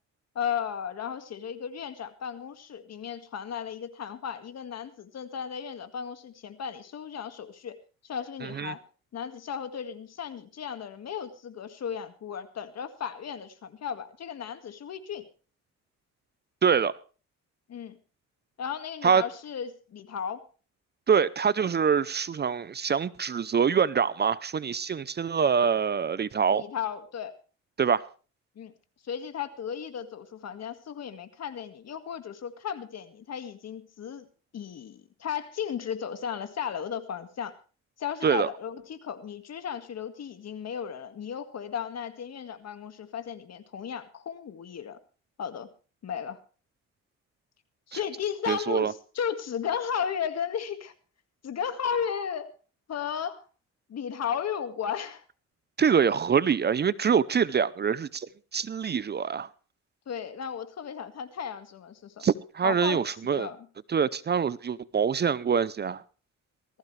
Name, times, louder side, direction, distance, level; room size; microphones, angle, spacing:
voice 1, 0.4-7.8 8.0-8.8 9.1-15.2 17.7-18.0 18.6-20.4 26.5-27.3 28.6-28.7 29.0-34.3 34.5-37.5 38.0-45.0 45.4-45.7 46.0-46.4 47.9-50.9 51.4-52.5 52.9-53.4 53.9-55.2 60.1-62.2 62.6-63.6, left 8 dB, 60° left, 2.0 m, -35 dB
voice 2, 8.4-8.7 16.6-17.0 19.0-19.2 21.1-26.6 27.8-28.0 38.2-38.5 48.5-48.9 55.8-58.3 58.5-59.5 62.2-63.5 63.9-66.0, right 6 dB, 35° right, 0.6 m, -25 dB
19.5 x 15.0 x 3.3 m
cardioid pair, 90°, 30 cm